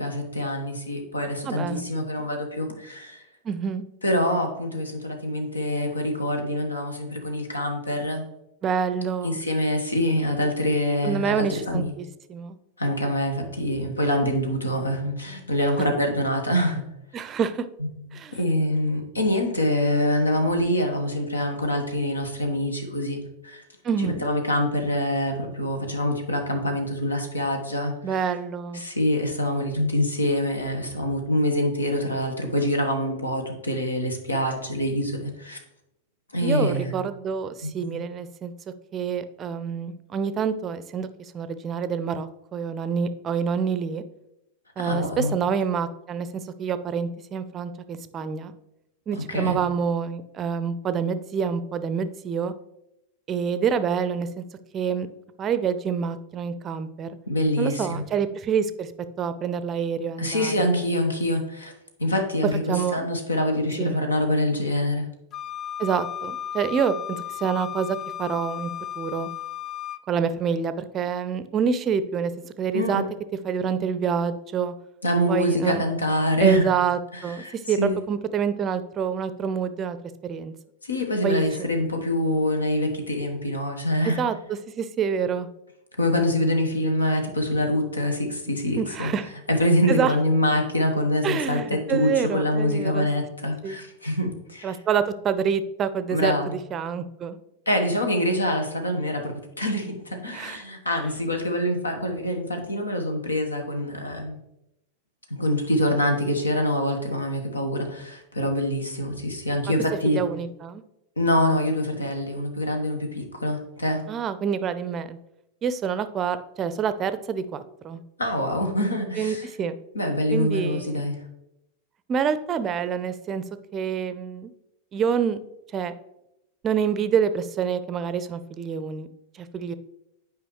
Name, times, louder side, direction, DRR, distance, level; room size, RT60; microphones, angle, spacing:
voice 1, 0.0-3.2 4.0-8.2 9.2-11.9 12.8-16.8 18.3-23.6 24.0-28.3 28.7-35.6 36.3-36.9 37.6-38.0 44.8-45.3 49.3-49.6 57.3-58.0 60.2-61.7 62.0-65.1 72.7-73.1 75.0-76.7 77.1-78.0 80.8-84.2 86.0-89.1 89.5-94.8 96.1-96.5 97.7-104.4 105.3-110.2 111.2-114.0 118.2-119.5 119.9-121.1, left 1 dB, 80° left, 4 dB, 1.1 m, -25 dB
voice 2, 1.4-1.8 3.4-3.8 8.6-9.4 11.0-12.6 17.1-17.6 18.1-18.4 23.8-24.2 28.0-28.8 36.4-38.5 38.9-41.1 41.3-44.0 44.8-48.5 49.1-52.5 53.3-54.4 54.7-55.1 55.4-57.1 57.6-58.9 59.2-60.7 62.7-63.0 63.8-64.0 65.8-69.3 70.1-72.3 72.6-73.0 73.4-74.7 75.3-75.8 76.4-80.0 80.2-80.5 81.2-81.5 84.2-84.3 84.8-85.5 88.8-89.3 89.9-90.1 91.2-93.1 93.6-93.8 94.6-97.4 100.3-100.6 109.7-109.8 110.0-110.8 114.1-115.2 115.6-118.0 119.2-119.7 120.3-121.0 122.1-123.4 123.7-124.5 124.9-125.4 125.7-125.9 126.6-129.1 129.3-129.7, right 6 dB, 25° right, 12 dB, 0.5 m, -27 dB
Wind instrument woodwind instrument, 65.3-70.0, left 10 dB, 30° left, 0.4 m, -34 dB
8.9 x 5.1 x 3.1 m, 0.86 s
figure-of-eight pair, 90°, 0 cm